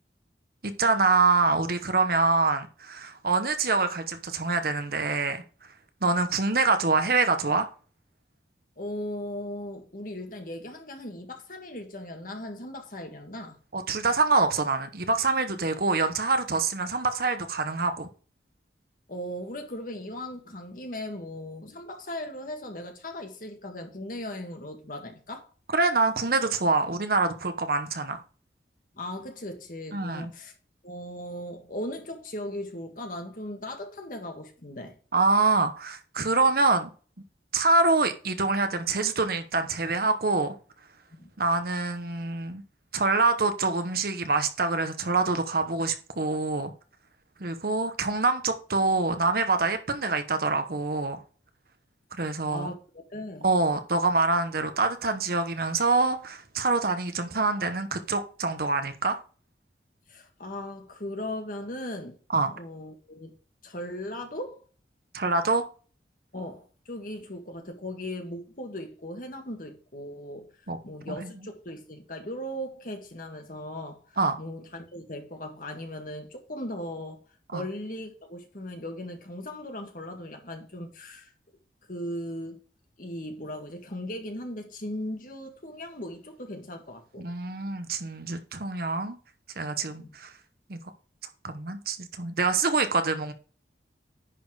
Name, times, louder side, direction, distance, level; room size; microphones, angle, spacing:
voice 1, 0.6-5.4 6.0-7.7 13.7-18.1 25.7-28.2 29.9-30.3 35.1-36.9 37.5-40.5 41.4-42.6 42.9-46.7 47.4-51.2 52.2-52.7 53.4-59.2 62.3-62.5 65.1-65.6 70.7-70.8 71.1-71.3 74.2-74.4 77.5-77.6 87.2-89.2 89.6-90.3 90.7-90.8 91.4-93.3, right 3 dB, 55° right, 1.0 m, -25 dB
voice 2, 8.8-13.6 19.1-25.5 29.0-30.5 30.8-34.9 41.1-41.3 52.5-53.5 60.1-62.2 62.5-63.4 63.6-64.6 66.3-70.5 70.8-77.2 77.5-81.3 81.9-82.6 83.0-87.3 90.0-90.1, left 1 dB, 50° left, 1.7 m, -38 dB
10.5 x 4.3 x 4.8 m
head